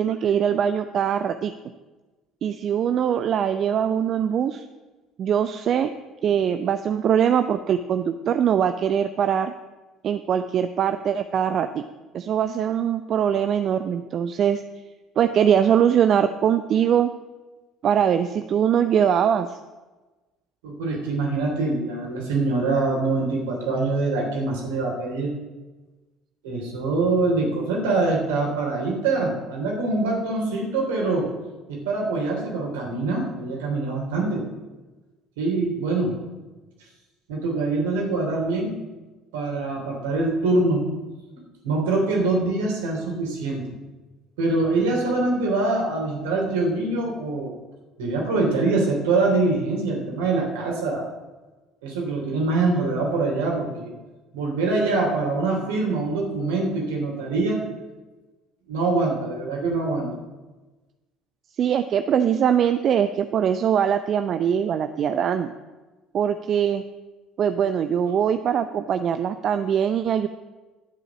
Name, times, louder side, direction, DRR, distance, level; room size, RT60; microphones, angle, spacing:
voice 1, 0.0-1.5 2.4-4.7 5.2-5.9 6.2-9.5 10.0-11.8 12.1-14.6 15.2-17.1 17.8-19.6 61.6-65.5 66.1-66.8 67.4-70.3, right 8 dB, 50° right, 10 dB, 0.5 m, -22 dB
voice 2, 20.6-25.3 26.4-31.3 31.7-34.4 35.4-36.3 37.3-38.7 39.3-40.9 41.6-43.7 44.4-47.5 48.0-51.0 51.8-53.9 54.3-57.6 58.7-60.1, right 3 dB, 70° right, 0 dB, 3.2 m, -24 dB
11.5 x 7.8 x 7.2 m, 1.2 s
figure-of-eight pair, 60°, 0 cm